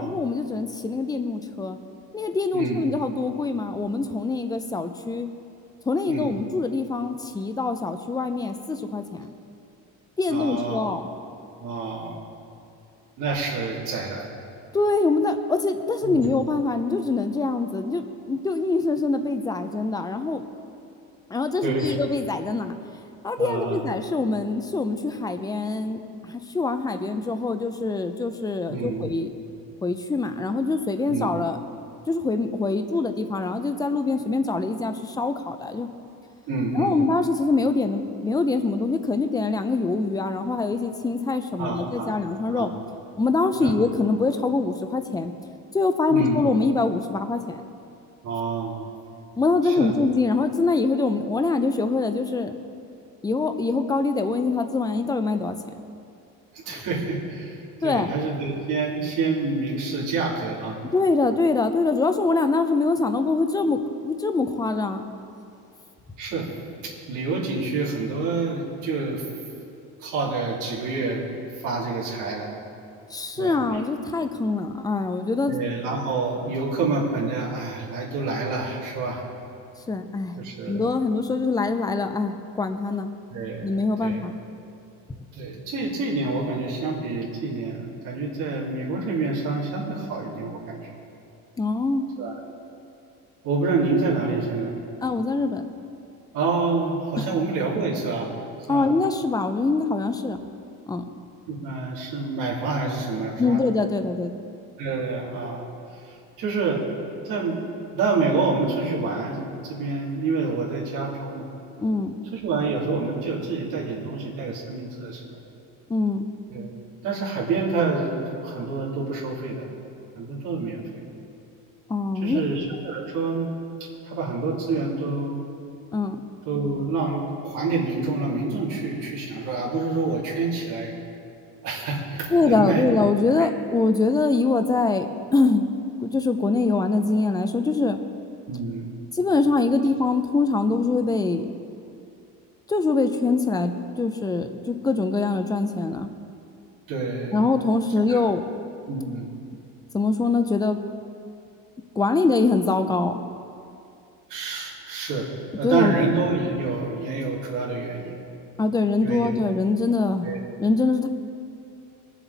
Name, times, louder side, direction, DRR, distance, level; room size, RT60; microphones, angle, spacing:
voice 1, 0.0-1.8 2.1-5.3 5.9-9.3 10.2-11.0 14.7-20.4 21.3-22.7 23.2-29.3 29.8-31.6 32.1-35.9 36.7-42.7 43.2-45.3 45.7-47.6 49.4-52.5 53.2-55.5 56.7-56.8 57.8-58.1 60.9-65.0 73.1-75.6 79.9-80.4 80.7-83.1 83.6-84.3 91.6-92.0 95.0-95.6 98.7-100.4 100.9-101.0 103.4-104.3 111.8-112.2 115.9-116.3 121.9-122.4 125.9-126.2 132.3-135.1 135.3-135.7 136.0-138.0 139.1-141.5 142.7-146.1 147.3-148.4 149.9-150.8 152.0-153.2 155.6-155.9 158.6-160.3 160.6-161.1, left 3 dB, 10° left, 7 dB, 0.6 m, -24 dB
voice 2, 2.5-2.9 6.1-6.3 10.3-11.0 11.6-12.2 13.2-14.3 16.0-16.3 21.6-22.0 23.4-23.8 28.7-29.1 31.1-31.3 36.5-37.0 41.6-42.1 42.5-42.7 43.6-43.8 46.1-46.4 48.2-48.9 49.6-49.9 56.6-60.8 66.2-66.5 66.8-69.3 70.0-72.5 73.4-73.8 75.5-79.2 80.3-80.8 83.3-83.6 84.0-84.2 85.3-90.8 92.2-92.4 93.4-94.8 96.3-98.3 98.7-98.9 101.5-103.6 104.8-105.7 106.0-106.8 107.2-107.7 107.9-111.5 112.3-115.4 116.5-116.7 117.0-119.7 120.1-121.0 122.2-123.6 124.0-125.4 126.4-130.9 131.6-132.9 133.3-133.5 138.5-138.9 146.9-147.4 148.1-148.2 148.9-149.3 154.3-155.3 155.5-158.2 159.0-159.3 160.2-160.4, right 3 dB, 65° right, -7 dB, 3.2 m, -27 dB
21.5 x 7.2 x 4.1 m, 2.5 s
cardioid pair, 140°, 34 cm